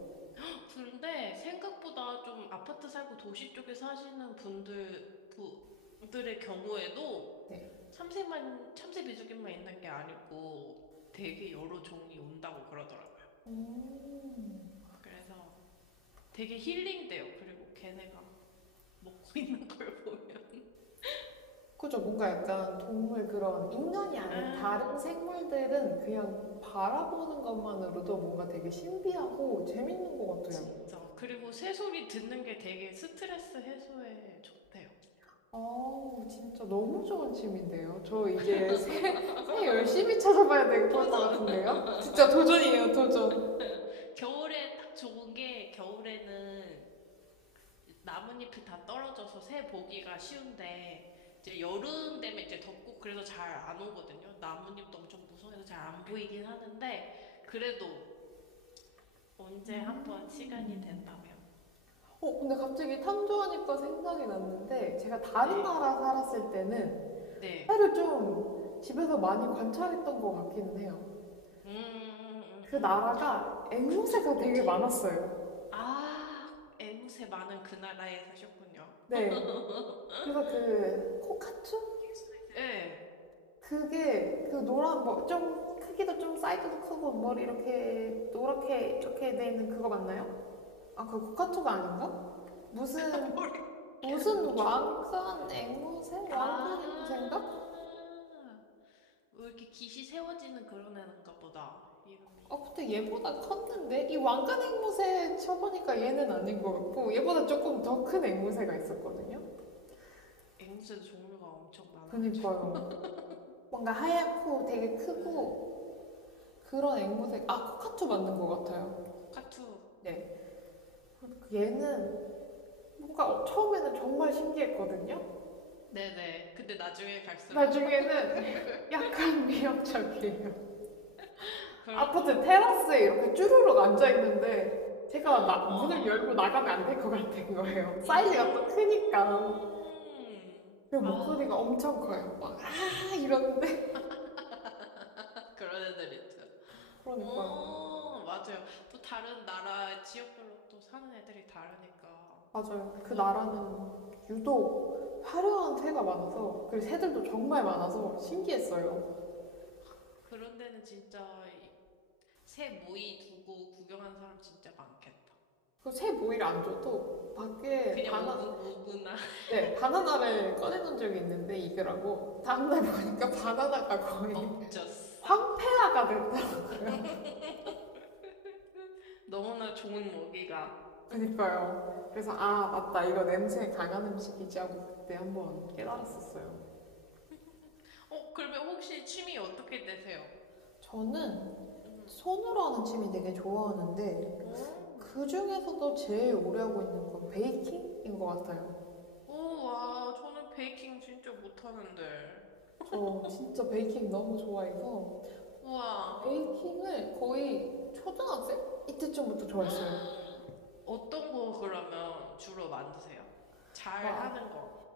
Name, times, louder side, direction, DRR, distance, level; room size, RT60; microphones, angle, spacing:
voice 1, 0.3-5.0 5.4-5.6 6.0-7.2 7.6-10.7 11.1-13.3 15.0-15.5 16.3-18.3 19.0-20.6 21.0-21.3 24.3-25.0 30.5-34.9 38.4-40.0 40.9-42.3 43.6-46.8 47.6-47.7 48.0-58.0 59.4-61.4 65.4-65.7 67.4-67.7 71.6-73.3 73.9-74.7 75.7-76.5 76.8-78.9 79.3-79.8 80.1-80.7 82.3-83.0 93.4-93.5 94.1-94.7 96.2-102.5 103.0-103.5 110.6-112.5 115.1-115.6 119.3-119.8 125.9-127.7 128.3-129.1 131.2-132.4 135.2-136.1 138.0-140.7 141.0-141.7 145.0-145.1 145.6-152.5 153.0-153.6 159.8-160.0 160.2-161.7 162.5-165.1 167.9-169.7 174.3-175.4 176.9-177.1 177.4-180.7 186.6-186.7 187.6-190.3 191.8-192.2 194.4-195.2 199.3-202.5 205.6-206.7 209.6-210.5 210.9-213.3 213.7-214.7, left 7 dB, 40° left, 2 dB, 0.7 m, -43 dB
voice 2, 13.5-14.6 21.8-30.7 35.5-39.1 39.5-41.8 42.2-43.4 59.6-61.0 62.2-67.0 67.7-68.5 68.8-71.1 72.7-75.3 79.1-79.4 80.3-81.9 83.6-90.3 91.0-92.1 92.7-93.3 94.0-97.4 102.5-109.4 112.1-112.8 113.7-115.5 116.7-119.0 120.0-120.2 121.2-122.2 123.0-125.2 127.5-128.5 128.9-130.6 132.0-134.8 135.1-138.5 138.8-139.5 140.9-144.0 146.7-146.8 147.1-147.6 152.5-153.9 154.3-154.8 155.2-159.0 165.8-167.0 167.4-168.4 169.5-174.5 175.2-177.0 181.1-181.8 182.1-184.8 185.1-186.6 190.8-191.5 192.1-194.3 195.1-198.7 202.9-205.1 206.2-207.7 207.9-210.0 214.0-214.3, equal, ahead, -3 dB, 1.7 m, -31 dB
18.0 x 7.0 x 2.5 m, 2.5 s
figure-of-eight pair, 90°, 0 cm